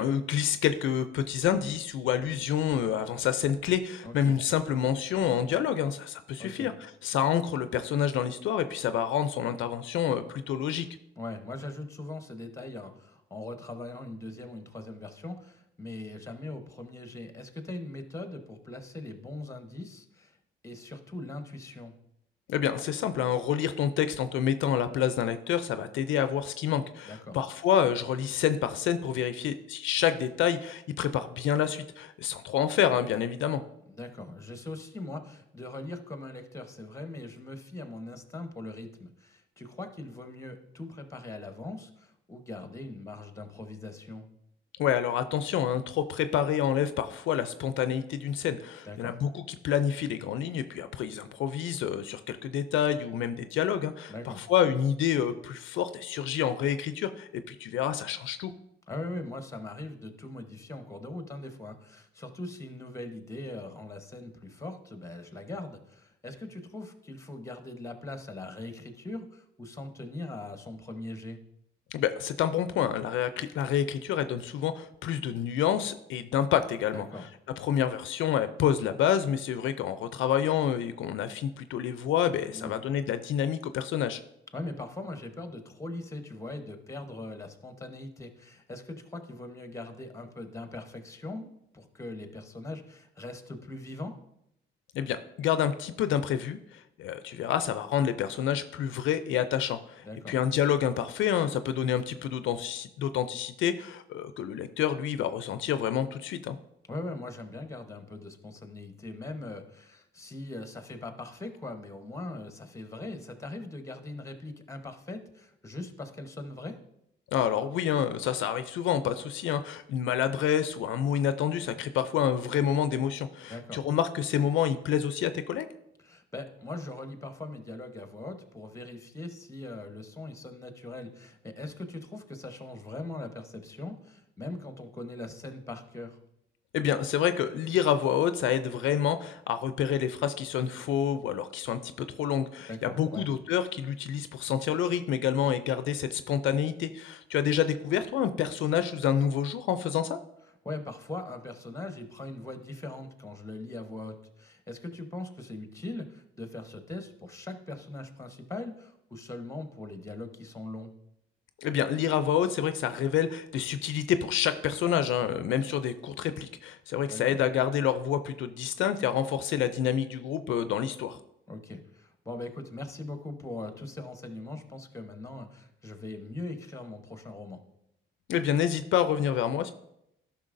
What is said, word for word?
Heu, glisse quelques petits indices ou allusions, heu, avant sa scène clé. Même une OK, simple mention en dialogue, hein, ça ça peut suffire. OK. Ça ancre le personnage dans l'histoire et puis ça va rendre son intervention, heu, plutôt logique. Ouais, moi j'ajoute souvent ce détail en en retravaillant une deuxième ou une troisième version, mais jamais au premier jet. Est-ce que tu as une méthode pour placer les bons indices et surtout l'intuition? Eh bien, c'est simple, hein, relire ton texte en te mettant à la place d'un lecteur, ça va t'aider à voir ce qui manque. D'accord. Parfois, heu, je relis scène par scène pour vérifier si chaque détail, il prépare bien la suite, sans trop en faire, hein, bien évidemment. D'accord. J'essaie aussi, moi, de relire comme un lecteur, c'est vrai, mais je me fie à mon instinct pour le rythme. Tu crois qu'il vaut mieux tout préparer à l'avance ou garder une marge d'improvisation? Ouais, alors attention, hein, trop préparé enlève parfois la spontanéité d'une scène. Il y en a D'accord, beaucoup qui planifient les grandes lignes et puis après ils improvisent euh, sur quelques détails ou même des dialogues, hein. d'accord. Parfois, une idée euh, plus forte elle surgit en réécriture et puis tu verras, ça change tout. Ah oui, oui, moi, ça m'arrive de tout modifier en cours de route, hein, des fois, hein. Surtout si une nouvelle idée euh, rend la scène plus forte, ben, je la garde. Est-ce que tu trouves qu'il faut garder de la place à la réécriture ou s'en tenir à son premier jet? Ben, c'est un bon point, hein. La, réacri- la réécriture, elle donne souvent plus de nuances et d'impact également. D'accord. La première version, elle pose la base, mais c'est vrai qu'en retravaillant euh, et qu'on affine plutôt les voix, ben, ça va Hmm. donner de la dynamique au personnage. Ouais, mais parfois, moi, j'ai peur de trop lisser, tu vois, et de perdre euh, la spontanéité. Est-ce que tu crois qu'il vaut mieux garder un peu d'imperfection pour que les personnages restent plus vivants? Eh bien, garde un petit peu d'imprévu, heu, tu verras, ça va rendre les personnages plus vrais et attachants. Et puis D'accord. un dialogue imparfait, hein, ça peut donner un petit peu d'authentici d'authenticité, heu, que le lecteur, lui, va ressentir vraiment tout de suite, hein. Ouais, ouais, moi j'aime bien garder un peu de spontanéité, même euh, si euh, ça fait pas parfait, quoi, mais au moins euh, ça fait vrai. Ça t'arrive de garder une réplique imparfaite juste parce qu'elle sonne vraie? Ah alors oui, hein, ça, ça arrive souvent, pas de souci, hein. Une maladresse ou un mot inattendu, ça crée parfois un vrai moment d'émotion. Tu D'accord. remarques que ces moments, ils plaisent aussi à tes collègues? Ben, moi je relis parfois mes dialogues à voix haute pour vérifier si euh, le son il sonne naturel. Et est-ce que tu trouves que ça change vraiment la perception, même quand on connaît la scène par cœur? Eh bien, c'est vrai que lire à voix haute, ça aide vraiment à repérer les phrases qui sonnent faux ou alors qui sont un petit peu trop longues. Il y a D'accord, beaucoup ouais. d'auteurs qui l'utilisent pour sentir le rythme également et garder cette spontanéité. Tu as déjà découvert, toi, un personnage sous un nouveau jour en faisant ça? Ouais, parfois un personnage il prend une voix différente quand je le lis à voix haute. Est-ce que tu penses que c'est utile de faire ce test pour chaque personnage principal ou seulement pour les dialogues qui sont longs? Eh bien, lire à voix haute, c'est vrai que ça révèle des subtilités pour chaque personnage, hein, euh, même sur des courtes répliques. C'est vrai que ça aide D'accord. à garder leur voix plutôt distincte et à renforcer la dynamique du groupe euh, dans l'histoire. Ok. Bon, bah écoute, merci beaucoup pour euh, tous ces renseignements. Je pense que maintenant, euh, je vais mieux écrire mon prochain roman. Eh bien, n'hésite pas à revenir vers moi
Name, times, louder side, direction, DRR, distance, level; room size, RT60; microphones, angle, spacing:
voice 1, 0.0-6.7 7.0-10.9 22.5-33.6 44.8-58.5 71.9-77.1 77.6-84.2 94.9-106.6 117.3-125.7 136.7-150.2 161.6-171.2 178.3-179.7, left 9 dB, 75° left, 11 dB, 0.4 m, -28 dB
voice 2, 4.0-4.4 6.4-6.7 11.2-20.4 20.6-22.0 27.0-27.4 33.9-44.3 48.8-49.2 54.1-54.5 58.9-71.4 76.9-77.3 82.5-82.8 84.5-91.5 91.7-94.2 100.0-100.4 106.9-116.8 123.5-123.8 126.0-136.2 142.7-143.3 150.6-160.9 167.1-167.4 171.5-177.6, left 2 dB, 15° left, 7 dB, 1.0 m, -41 dB
12.0 x 5.7 x 2.6 m, 0.80 s
cardioid pair, 90°, 20 cm